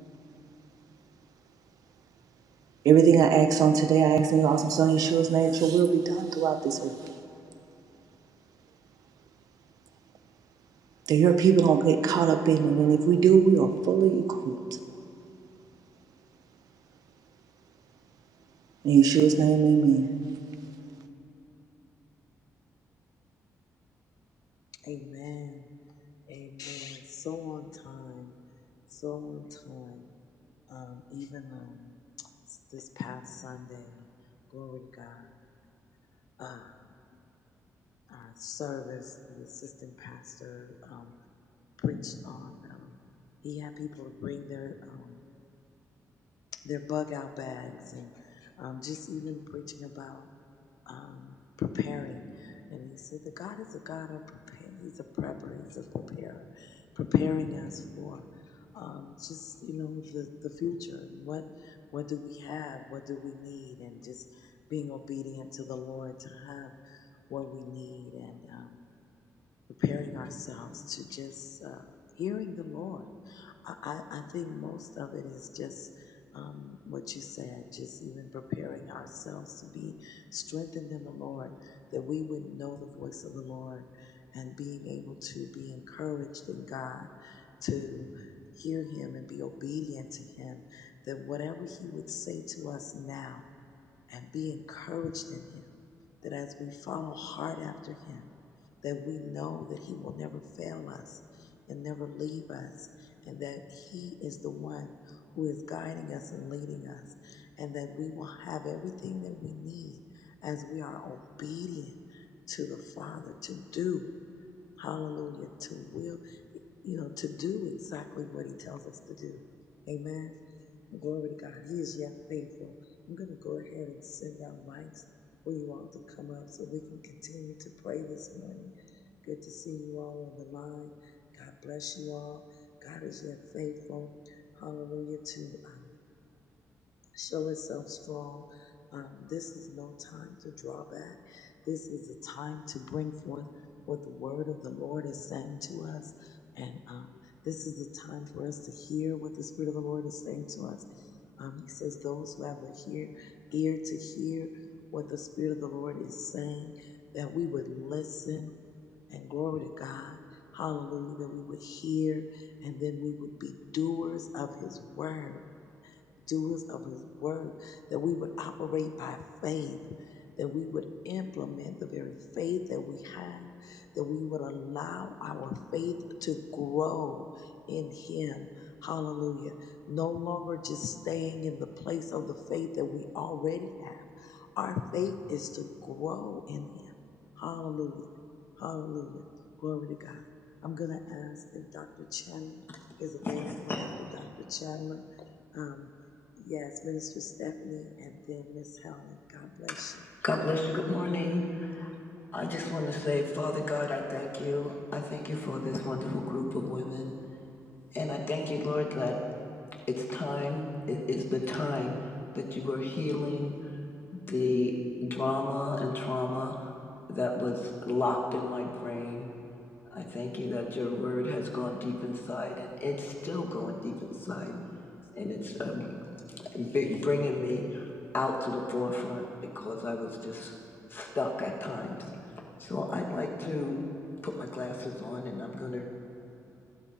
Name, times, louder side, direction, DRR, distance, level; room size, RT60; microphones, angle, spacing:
voice 1, 2.8-7.0 11.1-14.6 18.8-20.1, right 7 dB, 85° right, 10 dB, 0.6 m, -21 dB
voice 2, 24.9-25.6 26.3-27.0 27.2-28.3 29.0-30.0 30.7-31.7 32.7-33.8 34.5-35.1 36.4-36.6 38.1-39.0 39.4-39.5 40.0-41.1 41.8-42.5 43.4-44.7 46.7-48.1 48.6-50.2 50.9-51.2 51.6-52.2 52.7-53.0 53.4-54.2 54.6-54.9 55.2-56.3 57.0-57.7 58.0-58.2 58.8-60.3 60.6-61.4 61.9-64.1 64.7-66.1 66.4-66.7 67.3-68.6 69.8-71.3 71.6-71.8 72.2-73.0 73.6-75.7 76.3-78.3 78.6-79.4 79.7-79.9 80.3-81.5 81.9-83.8 84.3-87.1 87.6-88.1 88.6-90.0 90.4-90.6 91.1-93.4 94.1-95.4 96.2-98.2 98.8-101.0 101.7-102.7 103.3-103.6 103.9-104.9 105.4-107.0 107.6-109.9 110.4-111.9 112.5-114.0 114.8-116.2 116.8-118.8 119.2-119.4 119.9-120.3 120.9-122.5 123.1-123.9 124.2-124.9 125.5-125.9 126.2-126.8 127.3-127.5 127.8-128.7 129.3-129.4 129.7-130.9 131.6-132.4 132.8-134.1 134.6-135.5 137.2-138.4 138.9-139.4 139.7-140.3 140.6-141.1 141.7-143.4 143.9-146.0 146.6-147.0 147.5-148.6 148.9-149.3 149.6-150.8 151.4-153.1 153.5-154.5 154.9-156.7 157.1-158.5 159.1-160.1 160.5-162.2 162.6-165.4 166.3-169.2 169.4-169.8 170.4-173.5 174.0-175.9 176.2-177.2 177.7-178.4 178.8-179.5 179.9-182.2 182.5-183.9 184.6-186.7 187.4-188.0 188.6-189.1 189.6-190.1 190.6-191.9 192.1-192.5 193.0-193.4 194.5-195.0 195.5-195.9 196.5-199.0 199.3-199.9, left 8 dB, 85° left, 10 dB, 0.5 m, -37 dB
voice 3, 193.2-193.9 199.7-201.9 202.3-207.1 207.9-209.1 209.9-212.0 212.3-213.7 214.1-214.7 215.0-216.7 217.1-219.3 219.9-224.5 225.1-226.1 226.5-230.5 230.9-232.1 232.6-233.8 234.2-235.8, left 2 dB, 35° left, -1 dB, 1.8 m, -32 dB
26.5 x 12.0 x 2.9 m, 2.9 s
cardioid pair, 130°, 6 cm